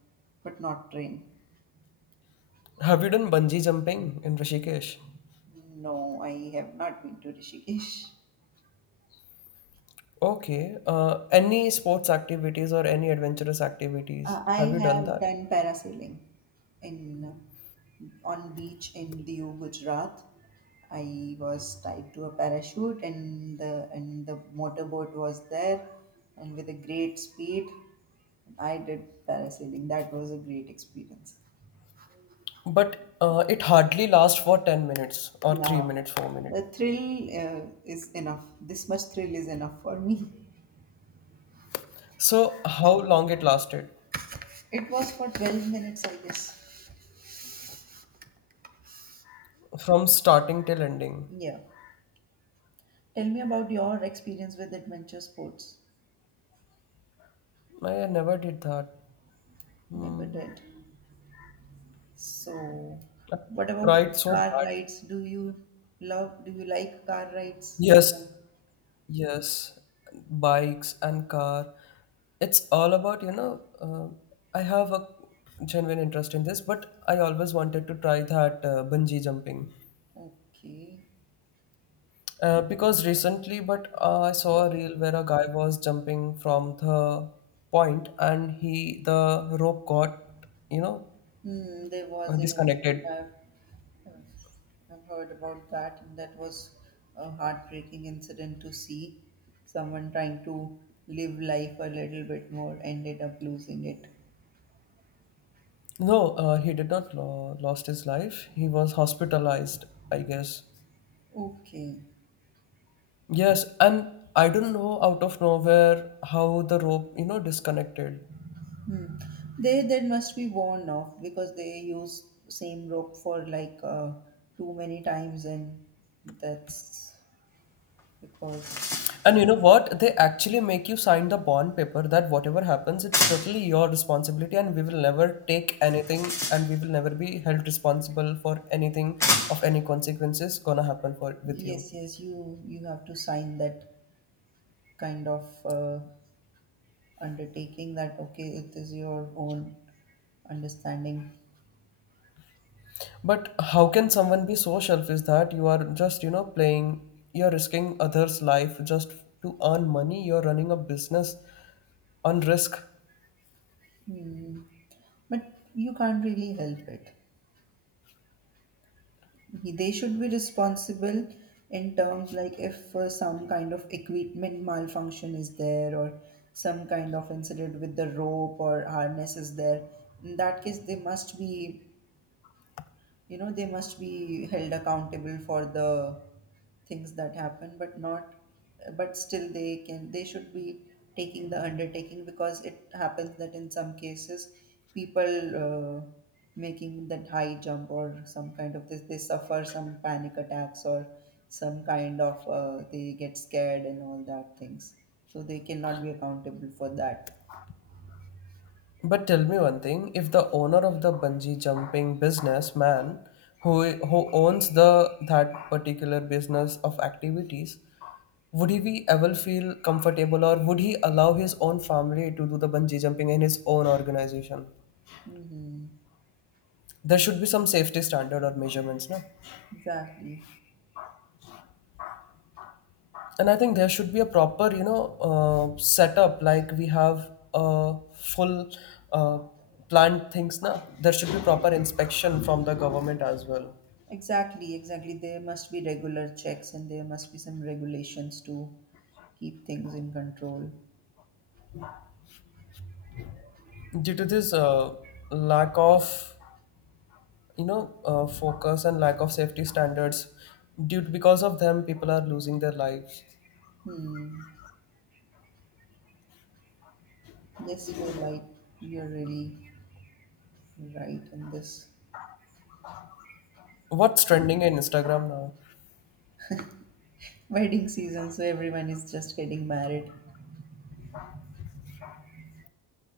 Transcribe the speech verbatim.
but not train. Have you done bungee jumping in Rishikesh? No, I have not been to Rishikesh. Okay. Uh, any sports activities or any adventurous activities? Uh, I Have you done have that? done parasailing in on beach in Diu, Gujarat. I was tied to a parachute, and the and the motorboat was there, and with a great speed, I did parasailing. That was a great experience. But uh, it hardly lasts for ten minutes or three Yeah, minutes, four minutes. the thrill uh, is enough. This much thrill is enough for me. So, how long it lasted? It was for twelve minutes, I guess. From starting till ending. Yeah. Tell me about your experience with adventure sports. I never did that. Never did. So, I what about tried so car hard. rides? Do you love, do you like car rides? Yes, yes. Bikes and car. It's all about, you know, uh, I have a genuine interest in this, but I always wanted to try that uh, bungee jumping. Okay. Uh, because recently, but uh, I saw a reel where a guy was jumping from the point and he, the rope got, you know, Hmm, there uh, was an incident. disconnected. I've, I've I've heard about that, and that was a heartbreaking incident to see. Someone trying to live life a little bit more ended up losing it. No, uh, he did not lo- lost his life. He was hospitalized, I guess. Okay. Yes, and I don't know out of nowhere how the rope, you know, disconnected. Hmm. They then must be worn off because they use same rope for like uh, too many times, and that's because And you know what? They actually make you sign the bond paper that whatever happens, it's totally your responsibility, and we will never take anything, and we will never be held responsible for anything of any consequences gonna happen for with you. yes, yes, you you have to sign that kind of uh, undertaking that okay, it is your own understanding. But how can someone be so selfish that you are just, you know, playing, you're risking others' life just to earn money, you're running a business on risk. Hmm. But you can't really help it. They should be responsible in terms like if uh, some kind of equipment malfunction is there or some kind of incident with the rope or harness is there. In that case, they must be, you know, they must be held accountable for the things that happen, but not, but still they can, they should be taking the undertaking because it happens that in some cases, people uh, making that high jump or some kind of this, they suffer some panic attacks or some kind of uh, they get scared and all that things. So they cannot be accountable for that. But tell me one thing, if the owner of the bungee jumping businessman who who owns the that particular business of activities, would he be ever feel comfortable or would he allow his own family to do the bungee jumping in his own organization? Hmm. There should be some safety standard or measurements, no? Exactly. And I think there should be a proper, you know, uh, setup like we have a full uh, planned things now. There should be proper inspection from the government as well. Exactly, exactly. There must be regular checks and there must be some regulations to keep things in control. Due to this uh, lack of, you know, uh, focus and lack of safety standards, due to, because of them people are losing their lives. Hmm. Yes, you're right. You're really right in this. What's trending in Instagram now? Wedding season, so everyone is just getting married.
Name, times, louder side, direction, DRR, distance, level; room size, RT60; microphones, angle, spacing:
voice 1, 0.4-1.2 4.0-4.1 5.0-5.1 5.5-8.1 14.2-16.2 16.8-17.4 18.0-20.1 20.9-26.0 26.4-27.8 28.5-29.0 29.3-31.3 32.0-32.3 35.5-35.9 36.5-40.4 41.5-41.7 44.1-48.0 48.8-49.2 51.3-51.6 53.1-55.7 59.9-60.8 61.7-61.8 62.2-63.0 63.5-63.9 64.3-65.6 66.0-67.8 80.2-80.3 80.6-81.0 84.5-84.6 91.4-93.3 94.0-94.2 94.9-96.7 97.1-99.1 99.7-100.7 101.1-104.0 110.2-110.3 111.3-112.0 118.3-122.2 122.5-124.2 124.6-125.8 126.2-127.2 128.4-128.7 141.4-143.8 145.0-146.0 147.2-149.7 150.4-151.3 164.1-164.6 165.3-165.5 165.7-167.0 169.5-171.3 171.7-176.1 176.6-179.9 180.2-181.8 183.3-186.2 186.9-188.2 188.8-190.8 191.1-194.5 194.9-196.1 196.6-201.1 201.5-204.9 205.3-207.2 225.3-225.9 229.7-230.4 244.1-248.7 249.4-250.7 253.1-254.0 263.8-264.4 267.6-268.4 268.8-269.6 270.8-271.9 273.2-273.4 276.4-276.7 277.2-282.5, right 4 dB, 20° right, 11 dB, 0.5 m, -33 dB
voice 2, 2.8-5.0 10.2-14.3 14.6-15.2 32.7-32.9 33.2-36.5 42.2-43.9 49.3-49.4 49.7-51.3 57.8-58.9 59.9-60.4 61.4-61.5 63.3-63.4 63.8-64.7 67.8-68.1 69.1-69.7 70.1-71.7 72.4-74.1 74.5-75.0 75.6-79.7 82.4-87.3 87.7-90.1 90.7-91.0 92.3-93.0 106.0-109.8 110.1-110.6 113.3-118.2 129.0-139.2 139.5-141.8 153.0-157.0 157.3-159.1 159.4-161.3 162.2-162.8 209.0-213.2 213.6-217.7 218.0-218.2 218.5-224.7 225.1-225.2 227.0-229.6 231.0-231.1 231.5-231.6 232.0-232.2 232.6-232.7 233.1-237.3 237.5-239.4 239.9-243.7 251.7-252.0 253.2-253.3 253.9-254.9 255.3-256.3 257.6-260.5 260.8-263.2 267.6-268.2 272.1-272.3 272.8-273.1 273.9-275.5 281.1-281.3 282.0-282.2, left 14 dB, 65° left, 14 dB, 0.7 m, -24 dB
sound 1, 128.0-128.1 128.3-129.4 133.1-133.6 135.8-137.0 138.1-138.2 139.2-139.7, left 2 dB, 5° left, 1.5 m, -28 dB
21.5 x 7.5 x 3.3 m, 0.77 s
cardioid pair, 150°, 43 cm